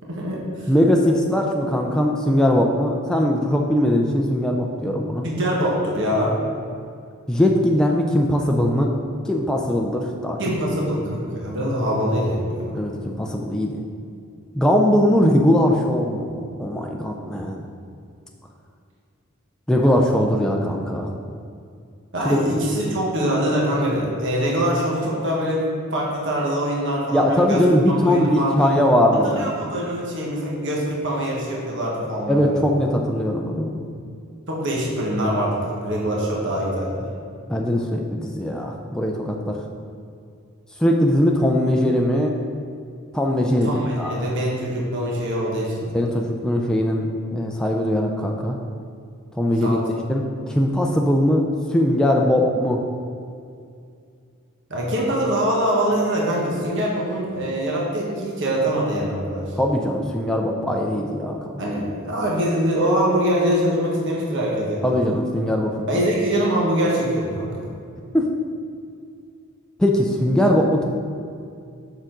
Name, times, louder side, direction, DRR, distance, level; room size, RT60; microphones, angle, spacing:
voice 1, 0.1-0.7 5.2-6.4 10.4-12.8 22.1-25.6 25.9-27.6 27.9-28.7 29.2-32.7 34.5-37.1 43.6-46.0 49.6-49.9 54.7-59.6 60.9-61.0 61.6-64.9 65.9-67.7, equal, 55° right, -3 dB, 1.2 m, -24 dB
voice 2, 0.7-5.3 7.3-8.9 9.2-10.4 12.7-13.8 14.5-17.6 19.7-21.1 22.2-22.4 27.1-29.5 32.3-33.8 37.5-39.6 40.8-42.3 43.1-43.7 44.0-44.2 45.9-48.6 49.3-49.8 50.1-52.8 59.6-61.6 64.8-65.9 68.1-68.2 69.8-70.8, left 1 dB, 5° left, 0 dB, 0.4 m, -20 dB
6.8 x 6.0 x 3.8 m, 2.3 s
head